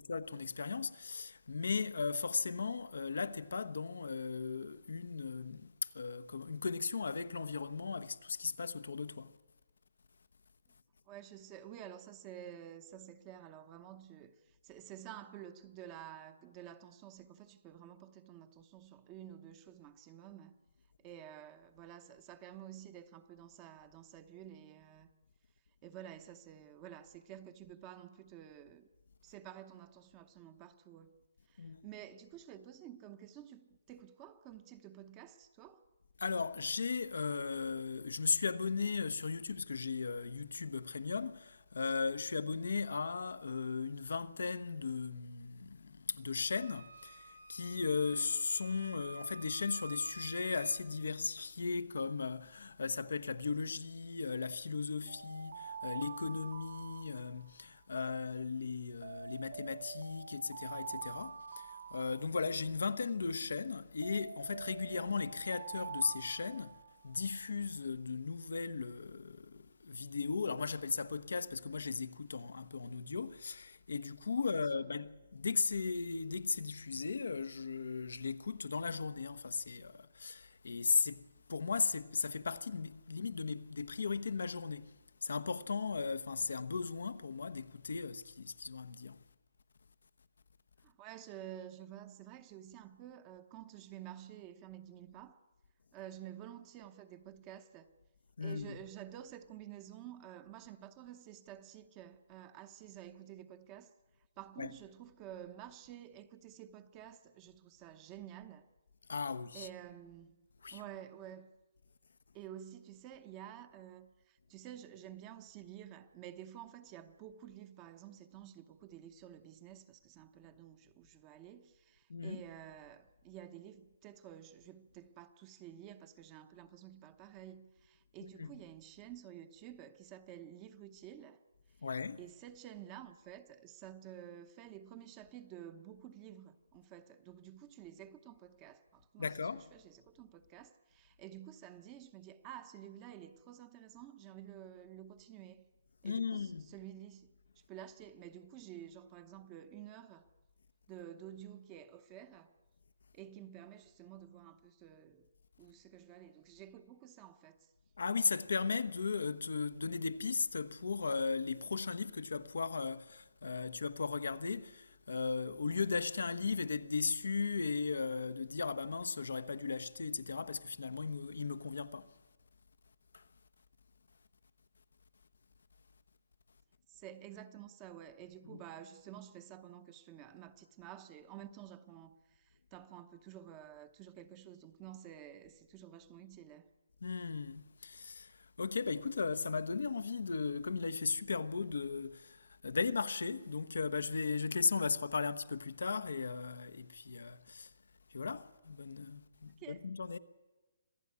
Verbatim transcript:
de ton expérience, mais euh, forcément, euh, là, tu n'es pas dans euh, une, euh, une connexion avec l'environnement, avec tout ce qui se passe autour de toi. Ouais, je sais. Oui, alors ça c'est ça c'est clair. Alors vraiment, tu c'est c'est ça un peu le truc de la de l'attention, c'est qu'en fait tu peux vraiment porter ton attention sur une ou deux choses maximum. Et euh, voilà, ça, ça permet aussi d'être un peu dans sa dans sa bulle et euh, et voilà. Et ça c'est voilà, c'est clair que tu peux pas non plus te séparer ton attention absolument partout. Ouais. Mais du coup, je voulais te poser une comme question. Tu t'écoutes quoi comme type de podcast, toi? Alors, j'ai, euh, je me suis abonné sur YouTube parce que j'ai euh, YouTube Premium. Euh, je suis abonné à euh, une vingtaine de, de chaînes qui euh, sont euh, en fait des chaînes sur des sujets assez diversifiés comme euh, ça peut être la biologie, euh, la philosophie, euh, l'économie, euh, euh, les, euh, les mathématiques, et cetera, et cetera. Euh, donc voilà, j'ai une vingtaine de chaînes et en fait régulièrement les créateurs de ces chaînes diffusent de nouvelles euh, vidéos. Alors moi j'appelle ça podcast parce que moi je les écoute en- un peu en audio et du coup euh, bah, dès que c'est dès que c'est diffusé, euh, je, je l'écoute dans la journée. Enfin c'est euh, et c'est pour moi c'est ça fait partie de mes, limite de mes des priorités de ma journée. C'est important, euh, enfin c'est un besoin pour moi d'écouter euh, ce qui- ce qu'ils ont à me dire. Ouais, je, je vois. C'est vrai que j'ai aussi un peu, euh, quand je vais marcher et faire mes dix mille pas, euh, je mets volontiers en fait des podcasts. Et je- Hmm. j'adore cette combinaison. Euh, moi, j'aime pas trop rester statique, euh, assise à écouter des podcasts. Par contre, Ouais. je trouve que marcher, écouter ces podcasts, je trouve ça génial. Ah oui. Et euh, ouais, ouais. Et aussi, tu sais, il y a, euh, tu sais, je- j'aime bien aussi lire, mais des fois, en fait, il y a beaucoup de livres. Par exemple, ces temps, je lis beaucoup des livres sur le business parce que c'est un peu là-dedans où je, où je veux aller. Et Mhm. euh, il y a des livres, peut-être, euh, je, je vais peut-être pas tous les lire parce que j'ai un peu l'impression qu'ils parlent pareil. Et du coup, il y a une chaîne sur YouTube qui s'appelle Livre Utile. Ouais. Et cette chaîne-là, en fait, ça te fait les premiers chapitres de beaucoup de livres, en fait. Donc, du coup, tu les écoutes en podcast. En tout cas, moi, c'est ce que D'accord. je fais, je les écoute en podcast. Et du coup, ça me dit, je me dis, ah, ce livre-là, il est trop intéressant, j'ai envie de le, le continuer. Et du coup, ce- Hmm. celui-ci, je peux l'acheter. Mais du coup, j'ai, genre, par exemple, une heure de, d'audio qui est offert et qui me permet justement de voir un peu ce, où c'est que je vais aller. Donc, j'écoute beaucoup ça, en fait. Ah oui, ça te permet de euh, te donner des pistes pour euh, les prochains livres que tu vas pouvoir, euh, euh, tu vas pouvoir regarder. Euh, au lieu d'acheter un livre et d'être déçu et euh, de dire ah bah mince, j'aurais pas dû l'acheter, et cetera parce que finalement il me, il me convient pas. C'est exactement ça, ouais. Et du coup, bah, justement, je fais ça pendant que je fais ma, ma petite marche et en même temps, j'apprends, t'apprends un peu toujours, euh, toujours quelque chose. Donc, non, c'est, c'est toujours vachement utile. Hmm. Ok, bah écoute, euh, ça m'a donné envie de, comme il a fait super beau, de d'aller marcher. Donc euh, bah, je vais, je vais te laisser, on va se reparler un petit peu plus tard et, euh, et puis, euh, puis voilà, bonne, Ok. bonne journée.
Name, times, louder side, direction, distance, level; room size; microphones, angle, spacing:
voice 1, 0.0-9.3 31.6-31.9 36.2-84.9 85.2-89.2 98.4-98.8 104.6-104.7 109.1-109.7 110.6-110.8 122.1-122.4 128.4-128.5 131.8-132.2 139.2-139.7 146.0-146.6 158.0-172.1 173.1-173.2 178.4-178.6 187.0-197.7 198.1-200.2, left 5 dB, 85° left, 1.1 m, -37 dB
voice 2, 11.1-20.6 21.0-25.1 25.8-28.9 29.2-31.2 31.5-35.8 74.4-75.0 90.8-95.4 95.9-97.9 98.4-103.9 104.4-108.7 109.5-111.5 112.3-131.4 131.7-131.9 132.2-145.6 146.0-147.3 147.6-150.3 150.9-152.5 153.1-155.3 155.6-157.7 176.9-186.7 199.6-199.9, right 11 dB, 20° right, 0.8 m, -51 dB
Wind instrument woodwind instrument, 46.5-50.8, right 2 dB, 90° right, 2.7 m, -51 dB
Alarm, 55.1-57.7 59.0-62.7 64.0-67.2, right 6 dB, 65° right, 1.6 m, -47 dB
26.5 x 16.5 x 9.6 m
hypercardioid pair, 170°, 0 cm